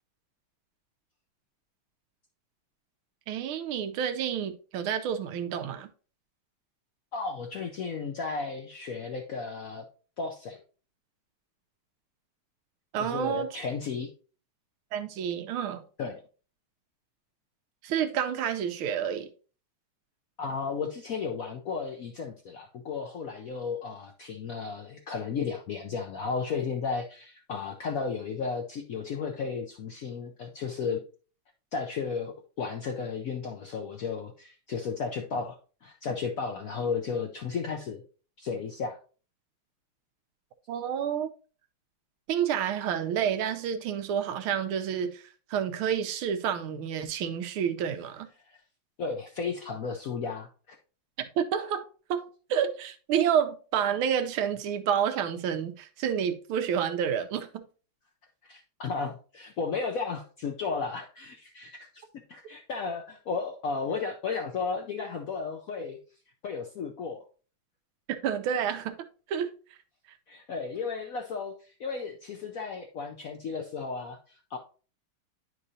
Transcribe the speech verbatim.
诶，你最近有在做什么运动吗？哦，我最近在学那个 boxing，就是哦，拳击。拳击，嗯，对是刚开始学而已。啊、我之前有玩过一阵子啦，不过后来又呃停了，可能一两年这样子。然后最近在啊、看到有一个机有机会可以重新呃就是再去玩这个运动的时候，我就就是再去报了，再去报了，然后就重新开始学一下。哦，听起来很累，但是听说好像就是很可以释放你的情绪，对吗？对，非常的舒压。你有把那个拳击包想成是你不喜欢的人吗？啊，我没有这样子做啦。但我呃，我想我想说，应该很多人会会有试过。对啊，对，因为那时候，因为其实，在玩拳击的时候啊，啊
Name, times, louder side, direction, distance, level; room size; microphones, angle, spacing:
voice 1, 3.3-5.9 12.9-13.5 14.9-15.8 17.8-19.3 40.7-41.3 42.3-45.2 45.5-48.3 51.4-51.8 52.1-52.2 52.5-57.6 68.1-69.5, right 8 dB, 85° right, 1.6 m, -29 dB
voice 2, 7.1-9.8 10.2-10.6 13.0-14.1 16.0-16.2 20.4-31.0 31.7-35.6 35.8-38.0 38.4-39.0 48.5-48.6 49.0-50.8 58.5-62.0 62.3-66.0 66.4-67.2 70.3-74.6, left 5 dB, 80° left, 0.7 m, -34 dB
9.8 x 4.7 x 2.7 m
omnidirectional pair, 2.3 m